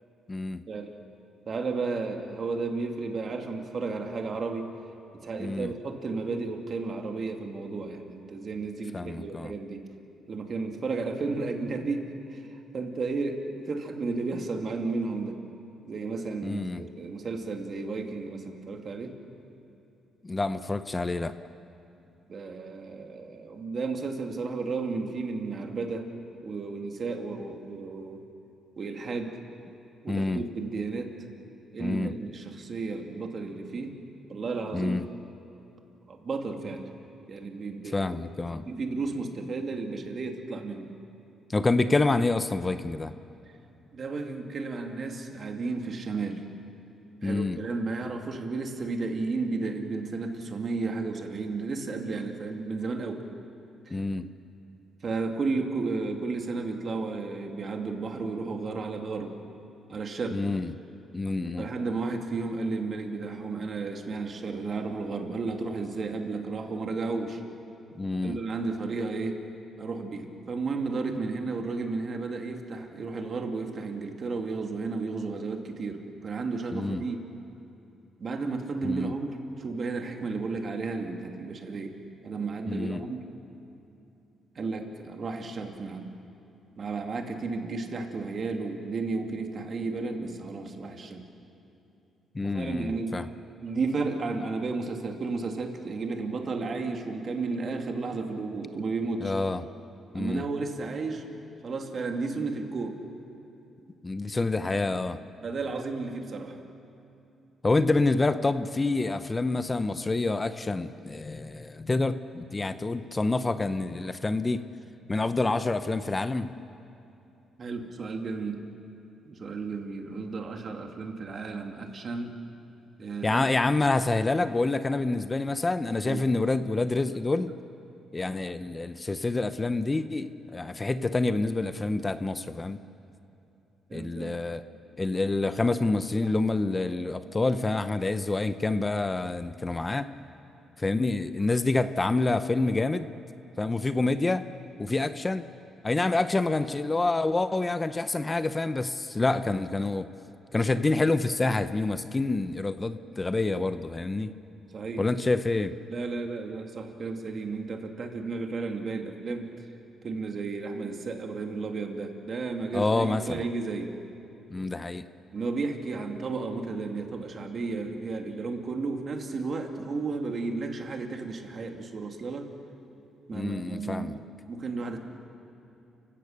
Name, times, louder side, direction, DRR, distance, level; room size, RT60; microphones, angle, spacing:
voice 1, 0.3-0.6 5.4-5.7 8.9-9.5 16.4-16.8 20.2-21.4 30.1-30.4 31.8-32.1 34.7-35.0 37.9-38.7 41.5-43.1 47.2-47.6 53.9-54.2 60.3-60.7 61.1-61.7 68.0-68.4 76.7-77.0 78.8-79.1 82.7-83.0 92.3-93.3 99.2-99.6 100.1-100.4 104.0-105.2 107.6-114.6 115.1-116.5 123.2-127.5 128.1-132.8 133.9-134.6 135.0-140.1 140.8-143.1 143.6-144.4 144.8-145.4 145.8-150.1 150.5-154.3 155.0-155.7 162.7-163.4 164.5-165.0 173.3-174.2, left 3 dB, 20° left, 11 dB, 0.8 m, -27 dB
voice 2, 1.5-4.7 5.1-9.9 10.3-15.4 15.8-19.2 22.3-26.1 26.4-28.2 28.8-29.4 30.0-31.2 31.7-34.0 34.3-35.0 36.1-36.9 37.3-38.1 38.7-40.9 43.9-46.5 47.2-53.2 53.9-54.0 55.0-59.4 59.9-60.4 61.6-67.4 68.2-69.4 69.8-77.2 78.2-83.3 84.5-86.1 86.8-91.2 92.4-93.2 93.6-99.3 100.1-101.2 101.6-103.0 105.4-106.6 117.6-118.6 119.2-122.4 123.0-123.5 126.0-126.2 133.9-134.4 154.7-155.1 155.9-159.5 160.0-164.0 165.3-172.5 173.3-175.0, right 3 dB, 45° right, 3 dB, 2.5 m, -33 dB
29.5 x 16.5 x 6.7 m, 2.8 s
cardioid pair, 90°, 0 cm